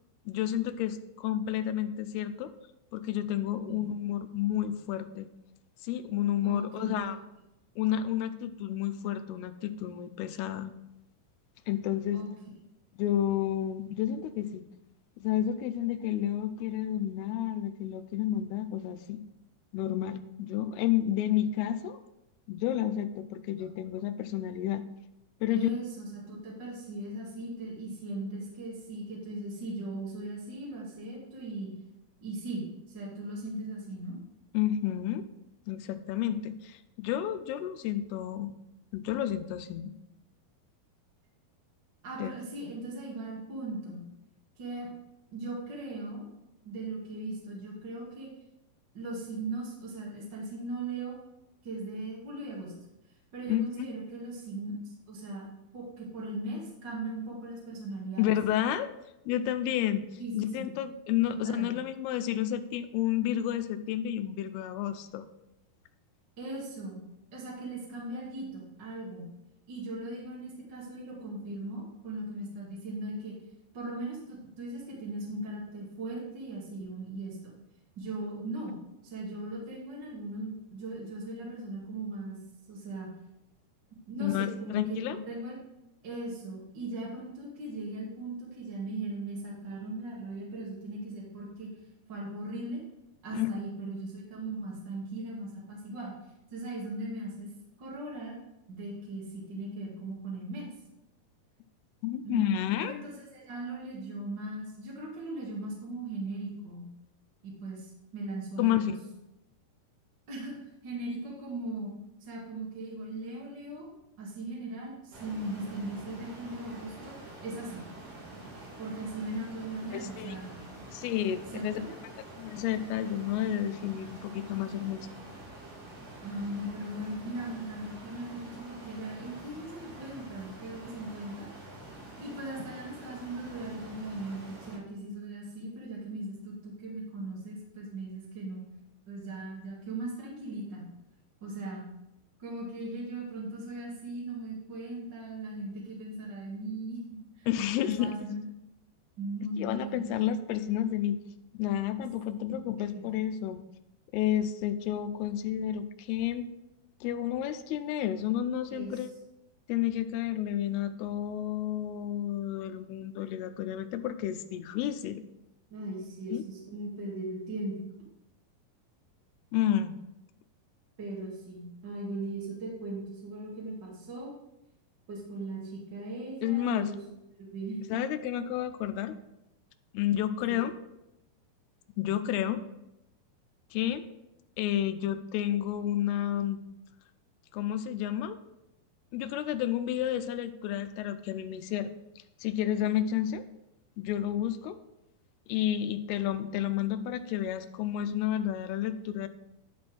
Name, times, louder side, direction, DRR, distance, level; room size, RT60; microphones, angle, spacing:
voice 1, 0.3-2.5 2.9-5.3 5.8-7.2 7.8-10.7 11.7-12.2 13.0-14.7 15.2-19.2 19.7-22.0 22.5-24.8 25.4-25.7 34.5-35.3 35.7-38.5 38.9-39.9 42.2-42.3 53.5-53.9 58.2-58.9 59.3-60.1 60.3-65.3 84.2-85.2 93.3-93.5 102.0-102.9 108.6-108.9 119.9-120.4 120.9-121.8 122.4-125.0 147.5-148.1 149.6-151.2 151.5-153.6 154.1-156.5 157.0-159.1 159.7-165.2 166.3-166.4 169.5-170.0 176.4-176.9 177.9-179.2 179.9-180.7 182.0-182.6 183.7-184.1 184.6-186.6 187.5-188.4 189.1-191.9 192.4-193.4 194.0-194.8 195.5-199.3, left 11 dB, 85° left, 10 dB, 2.6 m, -30 dB
voice 2, 6.4-7.0 12.1-12.3 25.5-31.7 32.2-34.2 42.0-44.0 44.6-44.9 45.3-46.2 46.6-48.3 48.9-51.1 51.6-52.7 53.3-55.5 55.7-58.3 60.2-60.7 61.3-61.7 66.4-67.0 67.3-69.3 69.7-73.3 73.7-77.5 78.0-78.7 79.0-82.4 82.7-83.1 84.0-85.6 86.0-91.7 92.1-92.8 93.2-96.1 96.5-97.5 97.8-98.4 98.7-100.7 102.2-102.5 102.8-106.9 107.4-109.0 110.3-110.6 110.8-111.9 112.2-113.9 114.2-117.9 118.8-120.5 121.5-121.9 126.2-131.5 132.2-138.6 139.1-140.9 141.4-141.9 142.4-147.0 147.4-147.5 147.8-148.5 149.2-150.3 152.8-153.0 158.7-159.0 165.7-167.8 171.0-174.3 175.1-177.0 177.3-178.0 180.5-180.6, right 2 dB, 40° right, -5 dB, 1.9 m, -38 dB
sound 1, 115.1-134.8, right 1 dB, 80° right, 5.5 m, -47 dB
11.0 x 4.3 x 4.7 m, 0.89 s
omnidirectional pair, 4.6 m